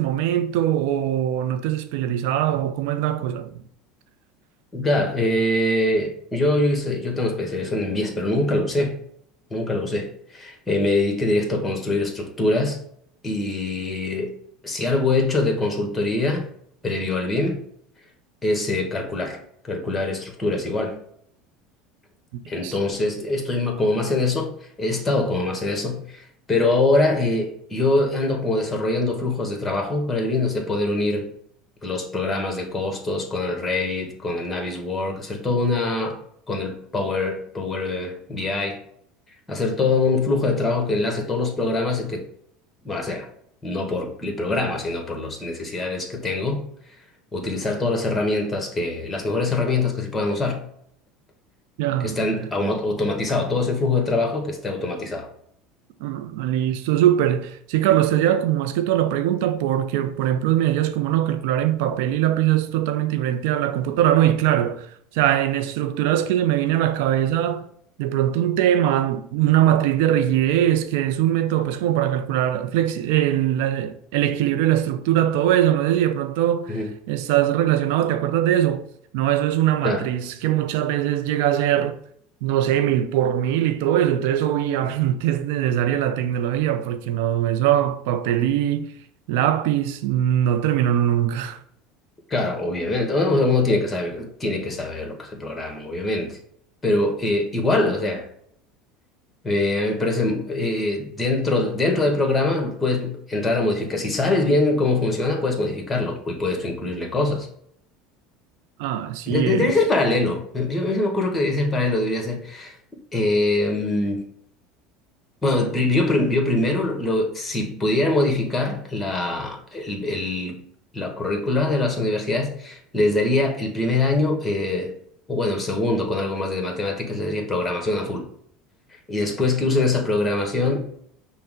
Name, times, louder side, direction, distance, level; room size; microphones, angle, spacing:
voice 1, 0.0-3.6 22.3-22.8 51.8-52.5 56.0-64.9 65.1-67.6 68.0-76.8 77.1-78.8 79.1-82.0 82.4-88.9 89.3-91.6 108.8-109.7, right 11 dB, 70° right, 0.4 m, -21 dB
voice 2, 4.7-9.0 9.5-12.8 13.2-14.3 14.6-16.5 16.8-17.6 18.4-19.4 19.6-21.0 22.5-24.5 24.8-31.3 31.8-36.2 36.5-38.8 39.5-42.2 42.8-43.3 43.6-46.6 47.3-50.6 52.0-55.3 76.7-76.9 79.8-80.0 92.3-96.4 96.8-98.3 99.4-107.5 109.3-112.7 113.1-114.2 115.4-120.6 120.9-124.9 125.3-128.2 129.1-130.9, left 2 dB, 20° left, 1.3 m, -23 dB
5.5 x 2.1 x 3.7 m
hypercardioid pair, 80°, 0 cm